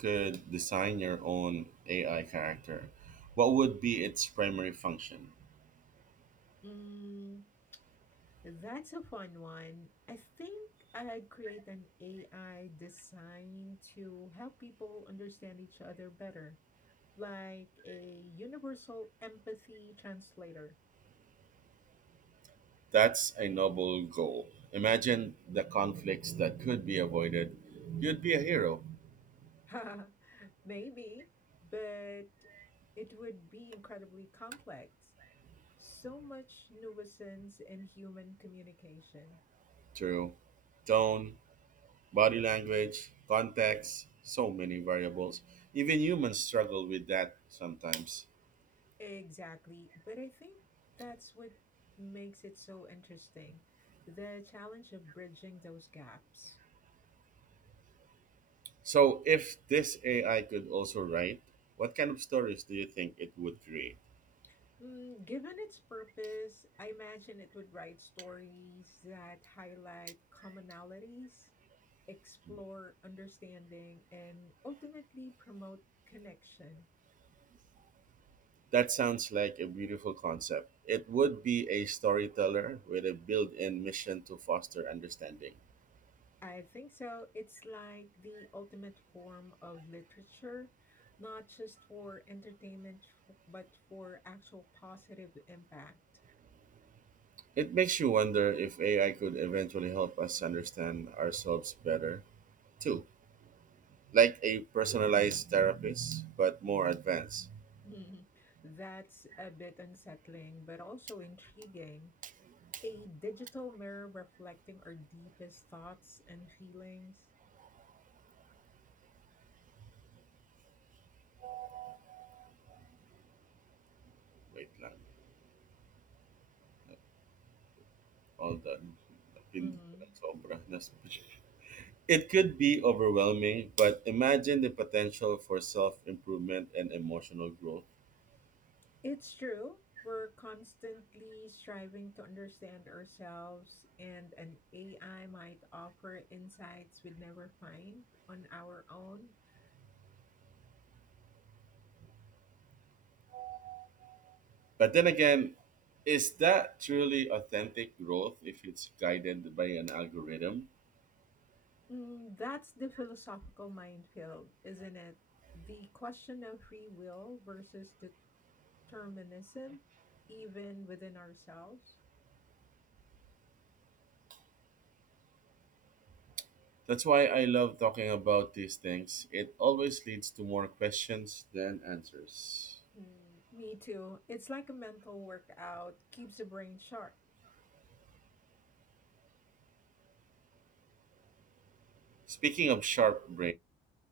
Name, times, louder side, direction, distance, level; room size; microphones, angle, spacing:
voice 1, 0.0-5.3 22.9-29.0 39.9-40.3 40.9-41.3 42.1-47.3 47.6-48.2 58.9-61.4 61.8-63.9 78.7-85.5 97.6-102.2 102.8-103.0 104.1-107.5 112.6-112.8 121.4-122.8 124.6-125.0 128.4-128.9 129.5-129.7 130.2-131.4 131.6-137.8 153.3-154.4 154.8-155.5 156.1-160.7 176.9-182.8 192.3-193.5, right 7 dB, 40° right, 0.5 m, -32 dB
voice 2, 6.6-7.8 8.4-16.6 17.2-20.7 29.7-31.3 31.6-32.3 33.0-35.1 35.8-39.4 49.0-50.6 51.0-51.6 52.0-53.6 54.1-56.6 64.4-71.5 72.1-75.8 76.1-76.9 86.4-93.2 93.5-96.0 107.8-112.1 112.8-117.3 129.6-130.2 139.0-149.3 161.9-165.2 165.5-168.1 168.9-169.8 170.3-172.0 182.9-187.1, left 1 dB, 10° left, 0.9 m, -48 dB
3.5 x 2.5 x 2.4 m
cardioid pair, 90°, 20 cm